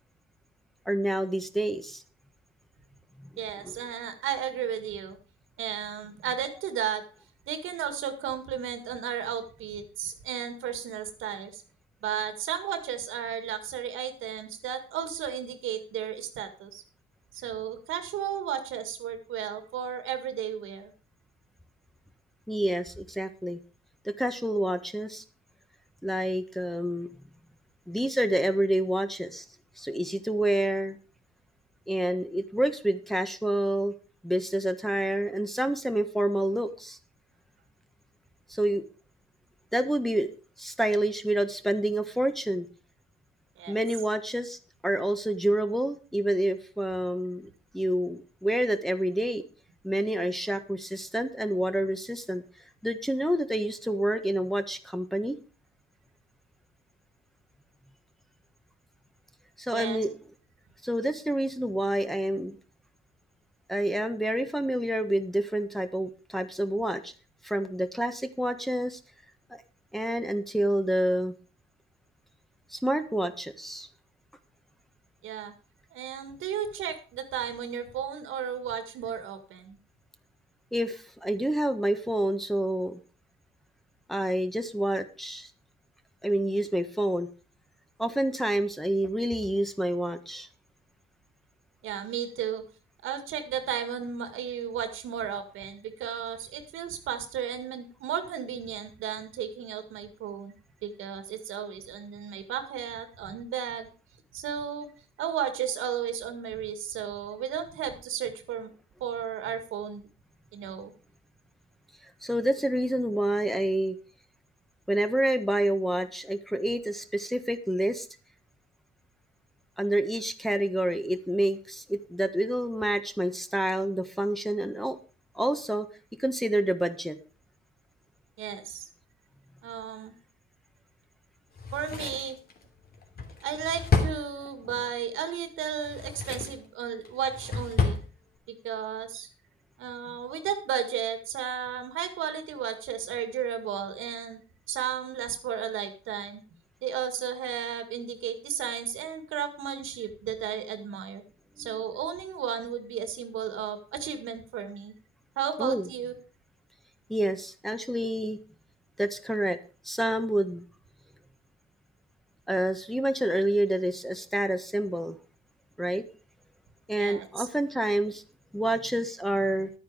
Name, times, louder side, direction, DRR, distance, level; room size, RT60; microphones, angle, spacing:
voice 1, 0.8-2.0 3.2-3.3 3.6-3.8 22.5-23.6 24.0-25.2 26.0-27.1 27.9-29.4 29.8-31.0 31.9-33.9 34.2-37.0 38.5-38.8 39.7-40.3 40.6-42.7 43.7-49.4 49.8-52.4 52.8-55.4 59.6-60.2 60.8-62.5 63.7-67.1 67.4-69.0 69.5-69.6 69.9-71.3 72.7-73.9 80.7-83.0 84.1-85.5 86.2-87.3 88.0-90.5 112.2-114.0 114.9-118.1 119.8-125.0 125.3-125.9 126.2-127.2 151.6-151.8 155.6-155.9 157.1-158.4 159.0-159.6 159.8-160.6 162.5-165.2 165.8-166.0 166.9-168.2 168.5-169.7, right 1 dB, ahead, 6 dB, 1.4 m, -28 dB
voice 2, 3.4-5.2 5.6-7.0 7.5-11.6 12.0-16.8 17.3-20.9 43.6-43.8 59.7-60.0 75.2-75.5 75.9-79.8 91.8-92.6 93.0-100.5 100.8-103.9 104.3-104.9 105.2-108.7 109.0-110.1 110.5-110.9 128.4-128.8 129.6-130.1 131.7-132.4 133.4-138.0 138.5-139.3 139.8-146.4 146.8-151.2 151.6-154.9 155.4-156.1 167.0-167.5, right 8 dB, 85° right, 9 dB, 2.1 m, -34 dB
Drawer open or close, 131.6-134.9 135.7-136.7 137.0-138.1 138.4-138.5, left 4 dB, 50° left, 3.0 m, -30 dB
11.5 x 9.4 x 5.0 m, 0.36 s
cardioid pair, 90°, 20 cm